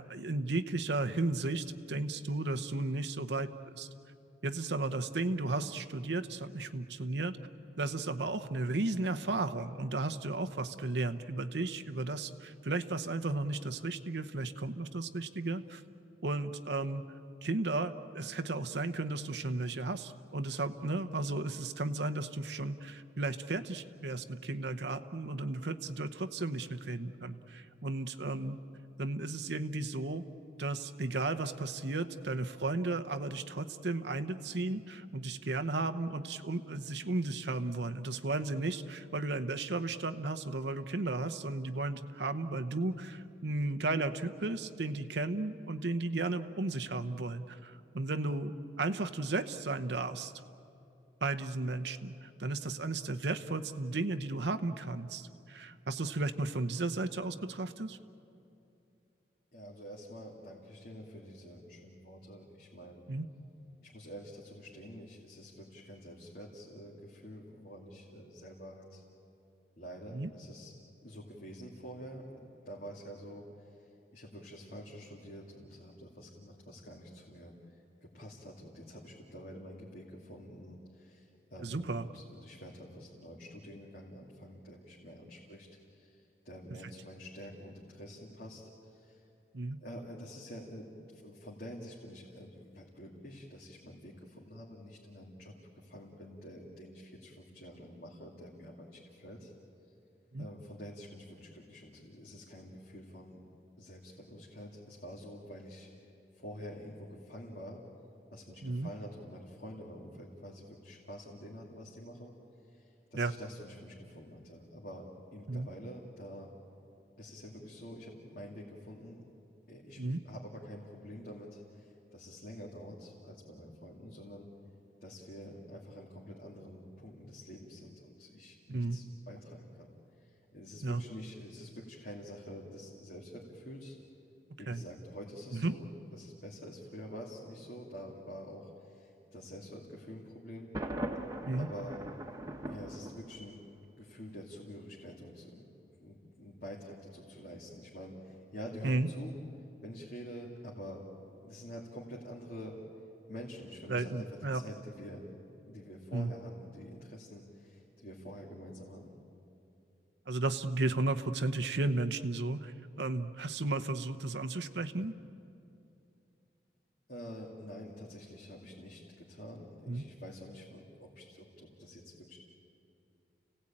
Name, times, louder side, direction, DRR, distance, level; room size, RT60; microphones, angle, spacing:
voice 1, 0.0-3.9 4.4-7.4 7.8-15.8 16.2-17.0 17.4-28.6 29.0-30.2 30.6-50.3 51.2-58.0 63.1-63.3 70.1-70.3 81.6-82.1 89.5-89.8 100.3-100.4 108.6-108.9 113.1-113.3 115.5-115.7 120.0-120.2 128.7-129.0 130.8-131.0 134.7-134.8 135.5-135.8 141.4-141.7 148.8-149.1 153.9-154.6 156.1-156.3 160.3-165.1 169.9-170.0, right 2 dB, 80° right, 9 dB, 0.9 m, -34 dB
voice 2, 59.5-63.0 63.8-69.0 69.8-70.7 71.0-89.3 89.8-99.5 100.4-103.4 103.8-105.9 106.3-107.8 108.3-112.3 112.6-116.5 117.2-119.2 119.7-124.5 125.0-129.9 130.2-134.0 134.6-135.9 136.1-140.7 141.6-142.0 142.6-143.6 144.0-149.3 149.8-151.0 151.4-152.8 153.3-155.2 155.7-159.2 167.1-172.4, equal, 55° left, -4 dB, 2.6 m, -48 dB
Thunder, 140.7-143.7, right 1 dB, 20° right, 1.2 m, -40 dB
30.0 x 17.5 x 8.8 m, 2.7 s
head